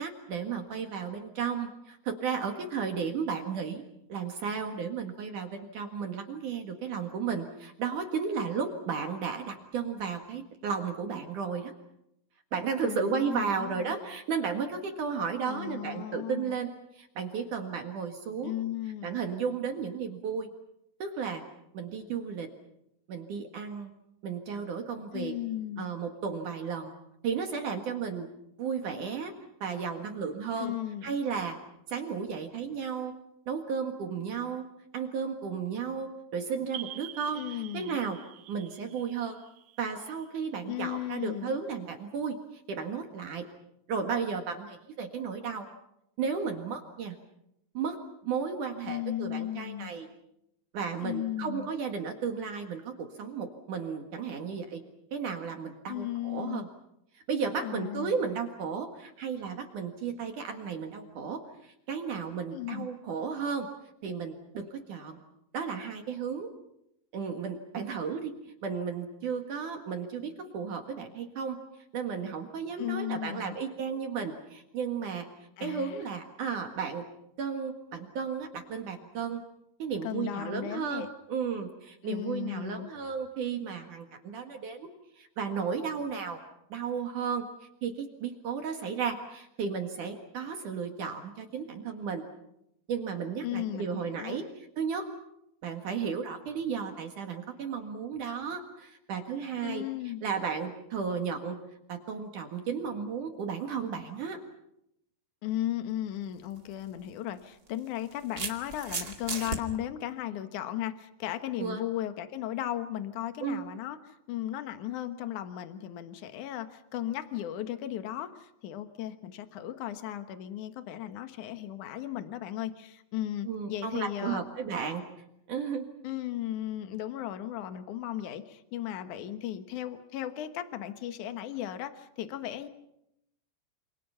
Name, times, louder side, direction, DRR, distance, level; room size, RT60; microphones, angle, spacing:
voice 1, 0.0-3.8 4.1-11.7 12.5-16.7 16.9-18.6 19.0-20.5 21.0-21.4 21.7-22.5 23.1-23.9 24.2-25.3 25.8-26.9 27.2-28.3 28.6-29.3 29.6-30.7 31.0-31.6 31.9-33.1 33.5-34.6 34.9-38.2 38.5-39.4 39.8-43.4 43.9-45.7 46.2-47.2 47.7-50.1 50.7-54.8 55.1-56.7 57.1-63.7 64.0-65.2 65.5-66.5 67.1-68.3 68.6-71.6 71.9-75.3 75.6-77.0 77.4-79.4 79.8-84.9 85.2-86.4 86.7-92.2 92.9-95.1 95.6-99.8 100.2-101.6 101.9-104.4 111.6-111.8 113.4-113.6 123.5-125.0 125.5-125.8, right 6 dB, 55° right, 5 dB, 2.6 m, -34 dB
voice 2, 12.8-13.9 15.5-16.6 18.4-19.2 25.1-25.9 30.6-31.2 37.3-38.0 40.7-41.6 48.9-49.9 51.0-51.7 55.9-56.7 57.6-58.2 62.5-62.9 72.8-73.6 75.6-76.0 80.0-81.1 82.0-82.9 93.4-94.4 99.6-100.2 105.4-124.4 124.8-124.9 126.0-132.7, left 12 dB, 65° left, 9 dB, 2.0 m, -36 dB
sound 1, 36.7-41.2, right 13 dB, 80° right, 1.9 m, -47 dB
sound 2, 106.4-106.6 107.7-109.6, right 4 dB, 40° right, 1.4 m, -35 dB
28.0 x 28.0 x 5.7 m, 0.81 s
omnidirectional pair, 5.5 m